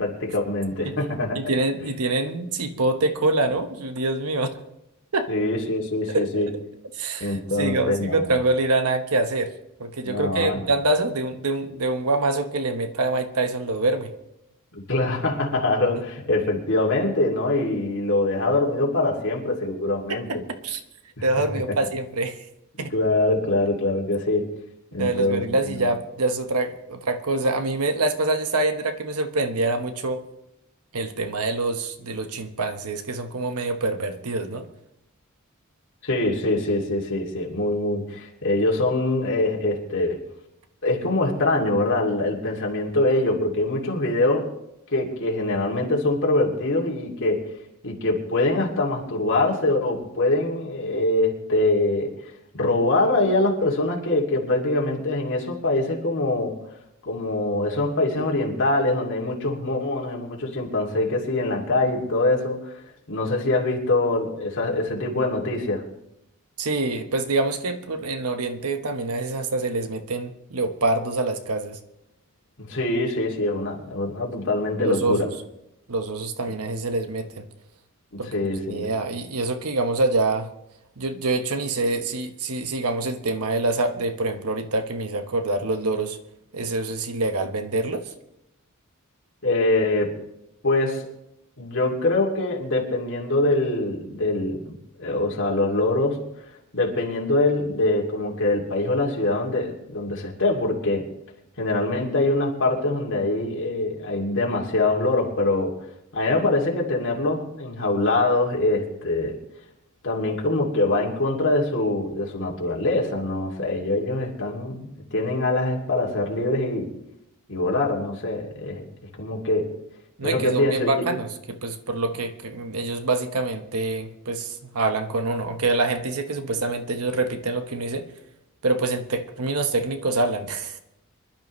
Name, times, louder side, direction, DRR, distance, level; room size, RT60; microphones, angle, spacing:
voice 1, 0.0-1.4 5.3-6.5 7.2-8.4 10.0-10.6 14.7-20.4 21.2-21.8 22.9-24.5 24.9-25.8 36.0-40.2 40.8-44.5 44.9-47.5 47.8-56.6 57.1-62.8 63.1-65.8 72.6-75.3 78.2-78.9 89.4-90.1 90.6-91.1 91.6-96.2 96.7-101.1 101.6-105.8 106.1-109.4 110.0-116.9 117.5-118.8 119.2-119.7 120.2-121.0, left 2 dB, 60° left, -2 dB, 2.7 m, -24 dB
voice 2, 1.3-4.5 5.1-5.3 6.1-6.3 6.9-9.5 9.8-14.1 20.1-20.4 20.6-20.8 21.2-22.4 22.8-22.9 25.0-30.2 30.9-34.7 66.6-71.8 74.8-75.3 75.9-77.5 78.2-78.3 78.7-80.5 81.0-86.2 86.5-88.1 120.2-128.0 128.6-130.8, right 2 dB, 90° right, 7 dB, 1.2 m, -25 dB
25.0 x 12.0 x 3.2 m, 0.85 s
head